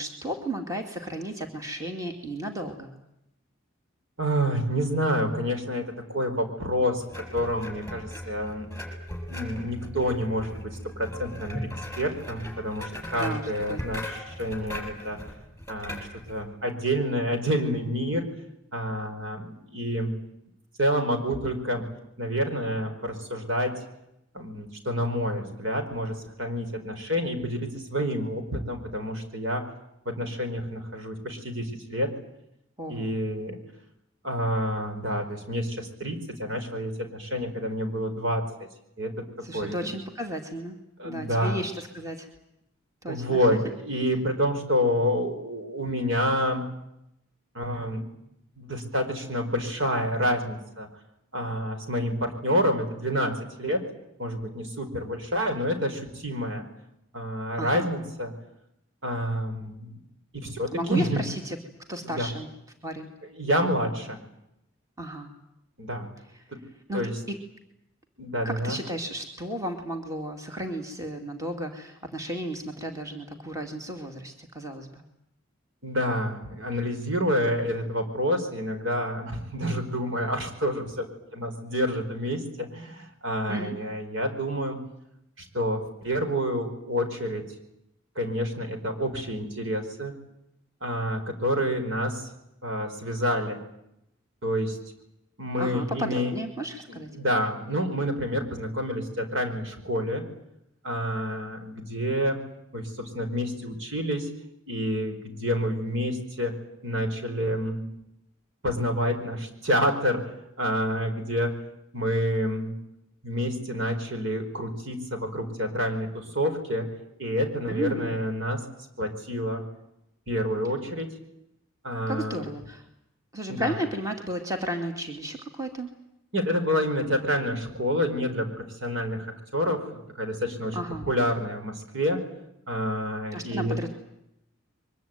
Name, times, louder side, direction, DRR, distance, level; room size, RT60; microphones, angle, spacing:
voice 1, 0.0-2.9 13.1-14.0 32.8-33.2 39.4-40.8 41.0-42.3 43.0-43.6 57.6-57.9 60.7-61.6 61.9-62.5 62.8-63.1 65.0-65.3 66.3-66.4 66.9-67.4 68.4-75.0 83.5-83.8 95.6-97.1 117.7-118.1 122.1-122.8 123.3-125.9 130.7-131.1 133.3-133.9, right 1 dB, 15° right, 4 dB, 2.5 m, -34 dB
voice 2, 4.2-8.7 9.3-11.7 12.0-15.2 15.7-18.3 18.7-20.1 20.8-21.8 22.2-23.7 24.3-29.6 30.0-32.1 32.9-33.6 34.2-38.4 39.0-39.1 39.5-39.9 41.0-41.6 43.1-46.7 47.5-48.0 48.6-50.9 51.3-53.8 54.2-56.6 57.1-58.3 59.0-60.0 60.3-61.2 62.0-62.3 63.3-64.2 65.8-66.1 66.9-67.1 68.2-68.8 75.8-81.1 81.3-84.8 85.4-87.4 88.1-90.1 90.8-92.2 92.6-93.6 94.4-94.8 95.4-96.3 96.9-100.2 100.8-102.4 102.7-104.3 104.7-106.5 106.8-107.9 108.6-110.2 110.6-111.5 111.9-112.7 113.2-116.8 117.2-118.6 119.0-119.6 120.3-121.1 121.8-122.5 123.5-123.8 126.3-129.8 130.1-130.8 131.0-132.2 132.7-133.8, equal, 60° right, 6 dB, 4.9 m, -28 dB
sound 1, 7.1-16.5, left 1 dB, 10° left, 7.1 m, -38 dB
23.5 x 22.5 x 9.2 m, 0.80 s
head